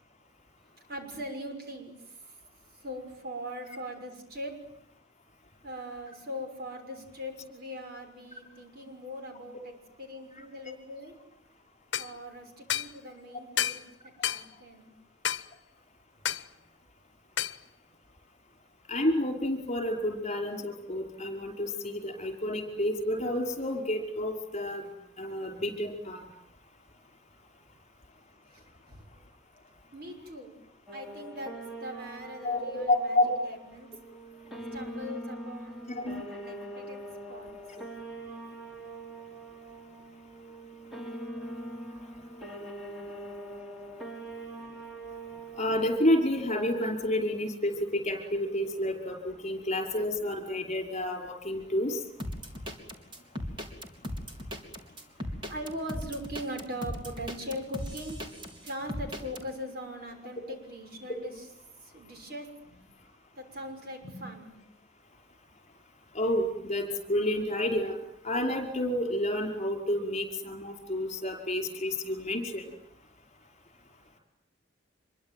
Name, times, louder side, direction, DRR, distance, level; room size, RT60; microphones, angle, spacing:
voice 1, 0.9-2.2 2.8-4.6 5.6-11.2 12.0-14.9 28.5-28.6 28.9-29.0 29.9-30.6 30.9-31.5 31.8-33.9 34.7-37.0 37.3-37.5 55.5-58.3 58.6-61.5 61.8-62.8 63.4-64.5, equal, 55° right, 5 dB, 6.3 m, -41 dB
sound 1, 11.9-12.1 12.7-12.9 13.6-13.8 14.2-14.4 15.2-15.5 16.3-16.5 17.4-17.6, left 10 dB, 70° left, 1.0 m, -30 dB
voice 2, 18.9-24.8 25.2-26.2 32.4-33.3 35.9-36.2 45.6-52.0 66.2-68.0 68.2-72.6, left 1 dB, 35° left, 4 dB, 5.6 m, -30 dB
sound 2, 30.9-47.2, right 1 dB, ahead, 4.8 m, -43 dB
sound 3, 52.2-59.4, left 1 dB, 25° right, 3.7 m, -37 dB
26.0 x 23.5 x 9.5 m, 0.77 s
head